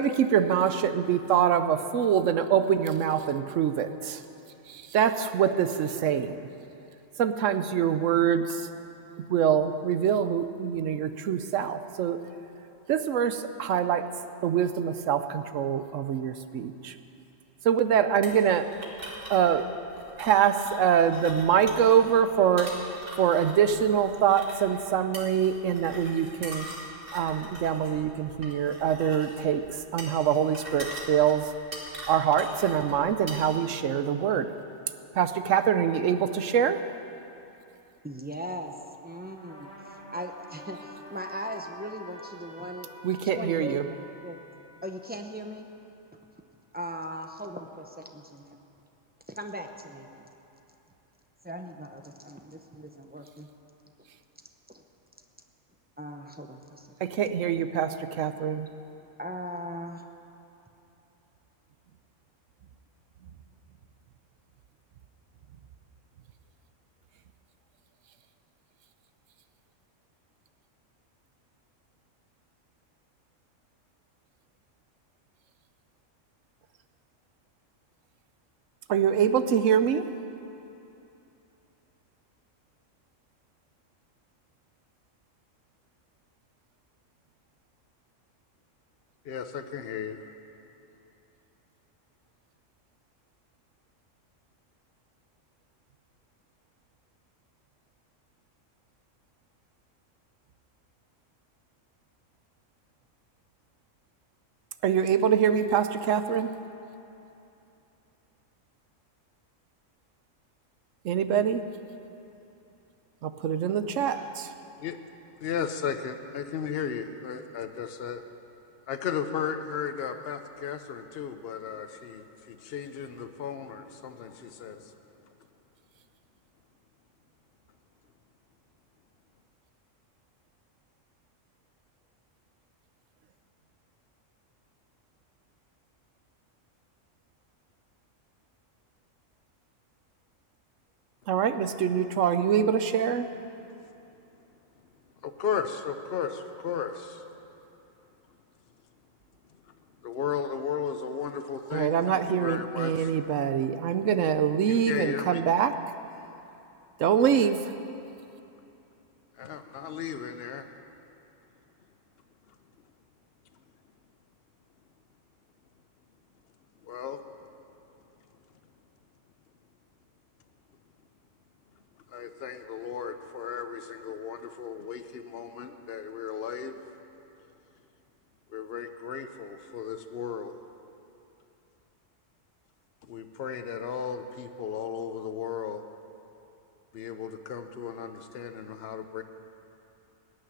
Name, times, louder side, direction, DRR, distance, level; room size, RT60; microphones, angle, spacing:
voice 1, 0.0-4.2 4.7-6.5 7.2-8.7 9.3-12.2 12.9-14.0 14.4-16.9 17.6-18.7 19.3-19.7 20.2-22.9 23.2-26.7 27.1-31.5 32.1-34.5 35.2-36.8 43.0-43.8 57.0-58.7 78.9-80.1 104.8-106.5 111.0-111.6 113.2-114.5 141.3-143.3 151.7-155.8 157.0-157.6, right 8 dB, 75° right, 11 dB, 1.0 m, -24 dB
sound 1, 18.2-33.6, right 1 dB, 45° right, 2.1 m, -42 dB
voice 2, 38.0-38.7 39.0-42.9 43.4-44.4 44.8-45.7 46.7-48.6 49.3-50.2 51.4-53.5 54.7-54.8 56.0-56.9 59.2-60.0, equal, 10° right, 4 dB, 0.5 m, -39 dB
sound 2, 39.0-45.4, equal, 5° left, 3.4 m, -47 dB
voice 3, 89.2-90.2 114.1-114.4 114.8-115.0 115.4-118.2 118.9-125.0 144.8-144.9 145.2-147.3 149.5-149.7 150.0-153.1 154.7-155.5 157.2-157.5 159.4-160.8 162.5-162.6 166.8-167.2 172.1-176.7 178.5-180.5 183.0-185.8 186.9-189.2, left 7 dB, 55° left, 8 dB, 0.9 m, -35 dB
17.5 x 6.6 x 9.8 m, 2.9 s
omnidirectional pair, 1.3 m